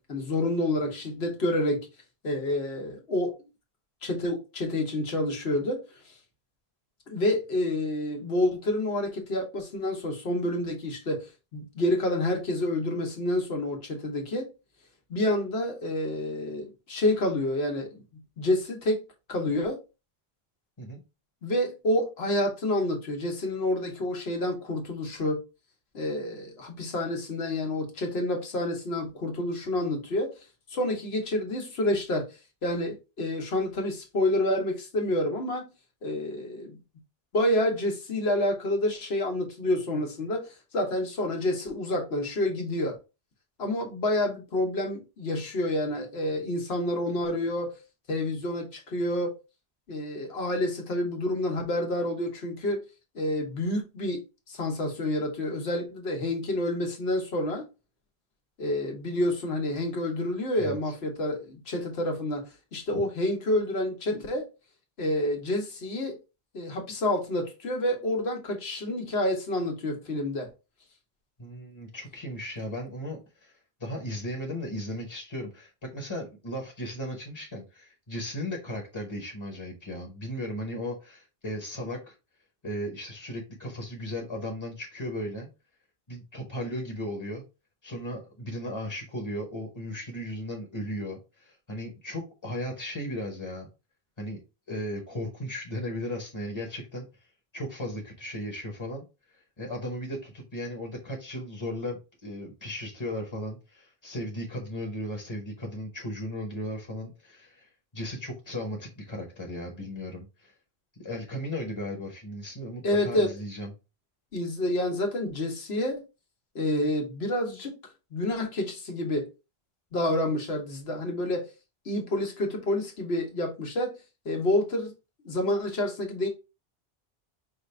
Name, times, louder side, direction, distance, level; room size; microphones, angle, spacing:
voice 1, 0.1-1.9 2.2-3.3 4.0-5.8 7.1-11.3 11.5-14.5 15.1-19.0 19.3-19.8 21.4-25.4 25.9-30.3 30.7-32.3 32.6-35.7 36.0-36.8 37.3-42.9 43.6-47.7 48.1-49.3 49.9-52.8 53.1-54.2 54.5-57.6 58.6-62.4 62.7-64.5 65.0-66.2 66.5-70.5 112.8-113.3 114.3-116.0 116.5-117.8 118.1-119.2 119.9-121.4 121.8-124.0 124.2-124.9 125.2-126.3, left 1 dB, 85° left, 1.4 m, -28 dB
voice 2, 60.6-60.9 71.4-82.1 82.6-85.5 86.1-87.4 87.8-93.7 94.2-94.4 94.7-97.1 97.5-99.0 99.6-110.5 111.0-113.7, equal, 30° left, 0.9 m, -36 dB
5.0 x 2.5 x 3.2 m
omnidirectional pair, 1.0 m